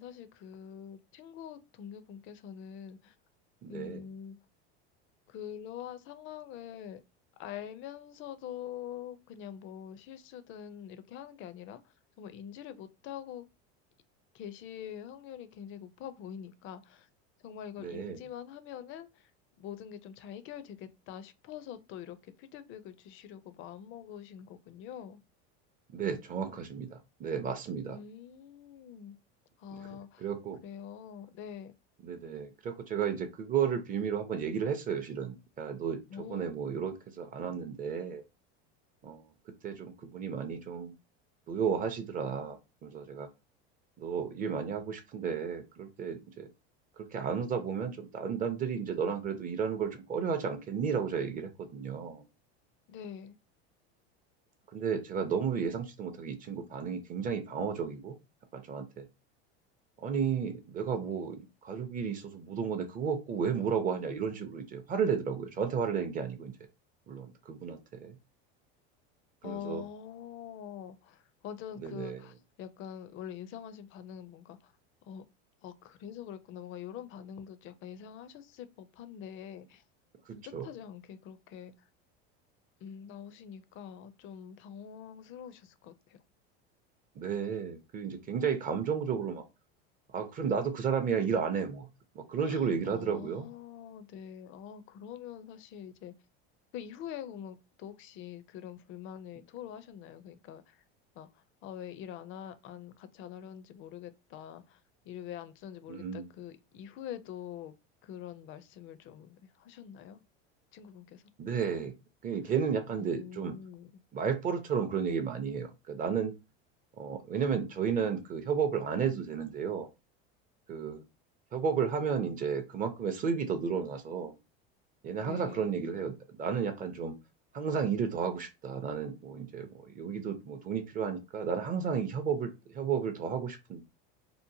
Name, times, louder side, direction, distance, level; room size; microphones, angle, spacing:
voice 1, 0.0-3.1 3.6-4.4 5.3-7.0 7.4-13.5 14.3-17.1 17.4-19.3 19.6-25.2 27.9-29.2 29.6-30.3 30.6-31.7 36.1-36.5 52.9-53.4 69.4-74.7 75.0-75.2 75.6-79.8 80.3-81.7 82.8-86.2 92.4-96.1 96.7-100.8 101.1-107.7 108.0-110.2 110.7-111.2 113.0-114.0 125.2-125.7, left 9 dB, 40° left, 0.4 m, -45 dB
voice 2, 3.6-4.0 17.8-18.2 25.9-28.0 29.7-29.8 30.2-30.6 32.0-38.2 39.0-39.2 39.6-40.9 41.5-43.3 44.0-46.5 47.0-52.3 54.7-58.2 58.5-59.1 60.0-66.5 67.1-68.2 69.4-69.8 71.8-72.2 80.3-80.7 87.2-89.4 90.1-91.9 92.2-93.5 105.9-106.3 111.4-111.9 112.2-113.5 114.1-116.3 117.0-119.9 120.7-121.0 121.5-124.3 125.0-127.1 127.5-133.8, right 6 dB, 25° right, 0.5 m, -33 dB
2.9 x 2.0 x 2.6 m
supercardioid pair, 125°, 32 cm